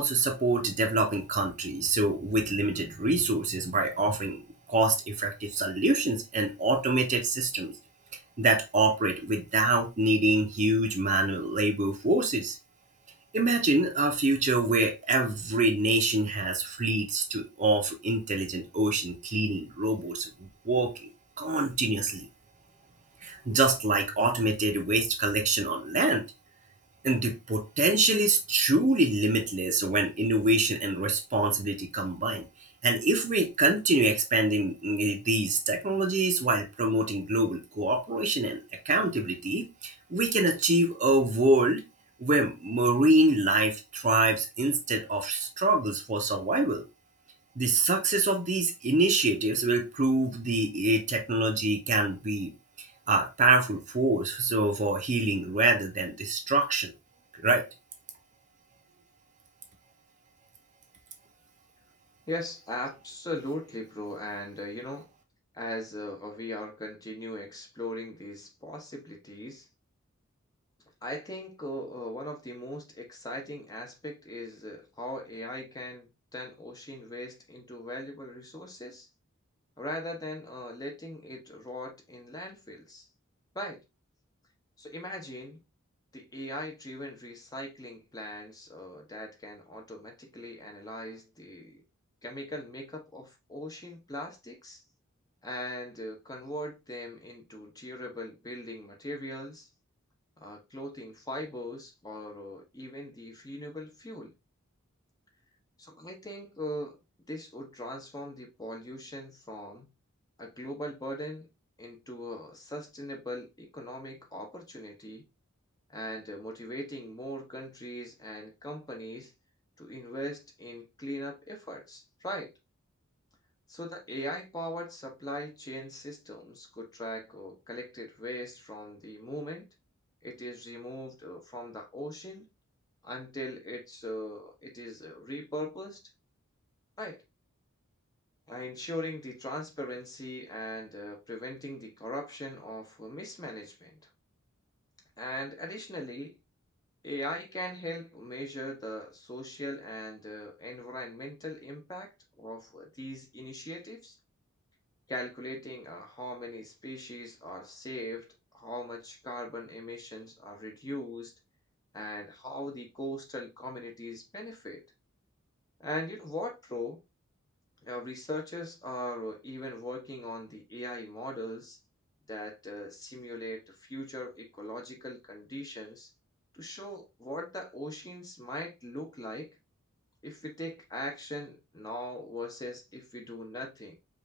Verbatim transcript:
also support developing countries so with limited resources by offering cost effective solutions and automated systems that operate without needing huge manual labor forces. Imagine a future where every nation has fleets to of intelligent ocean cleaning robots working continuously, just like automated waste collection on land. And the potential is truly limitless when innovation and responsibility combine. And if we continue expanding mm, these technologies while promoting global cooperation and accountability, we can achieve a world where marine life thrives instead of struggles for survival. The success of these initiatives will prove the uh, technology can be a powerful force so for healing rather than destruction, right? Yes, absolutely, bro. And uh, you know, as uh, we are continue exploring these possibilities, I think uh, uh, one of the most exciting aspect is uh, how A I can turn ocean waste into valuable resources rather than uh, letting it rot in landfills. Right. So imagine the A I-driven recycling plants uh, that can automatically analyze the chemical makeup of ocean plastics and uh, convert them into durable building materials, uh, clothing fibers, or uh, even the renewable fuel. So I think uh, this would transform the pollution from a global burden into a sustainable economic opportunity and uh, motivating more countries and companies to invest in cleanup efforts. Right. So the A I powered supply chain systems could track uh, collected waste from the moment it is removed uh, from the ocean until it's uh, it is uh, repurposed. Right. Uh, ensuring the transparency and uh, preventing the corruption of uh, mismanagement. And additionally, A I can help measure the social and uh, environmental impact of uh, these initiatives, calculating uh, how many species are saved, how much carbon emissions are reduced, and how the coastal communities benefit. And you know what, bro? Uh, researchers are even working on the A I models that uh, simulate future ecological conditions to show what the oceans might look like if we take action now versus if we do nothing.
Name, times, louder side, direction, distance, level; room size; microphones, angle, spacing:
voice 1, 0.0-4.4 4.7-7.7 8.4-12.6 13.3-21.1 21.4-22.3 23.2-26.2 27.0-32.4 32.8-41.8 42.2-46.8 47.6-52.5 52.8-56.9 57.4-57.6, right 2 dB, 35° right, 0.8 m, -26 dB
voice 2, 62.3-65.1 65.5-69.7 71.0-79.1 79.8-83.1 83.5-83.8 84.8-85.6 86.1-91.8 92.2-94.8 95.4-99.7 100.4-104.3 105.8-107.0 107.3-109.9 110.4-111.5 111.8-115.3 115.9-119.3 119.8-122.5 123.7-129.7 130.2-132.5 133.0-136.0 137.0-137.2 138.5-144.0 145.2-146.4 147.0-152.1 152.4-154.1 155.1-161.3 161.9-164.8 165.8-167.0 167.8-171.8 172.3-176.1 176.5-179.5 180.2-184.0, left 1 dB, 20° left, 0.9 m, -40 dB
5.1 x 2.5 x 3.4 m
head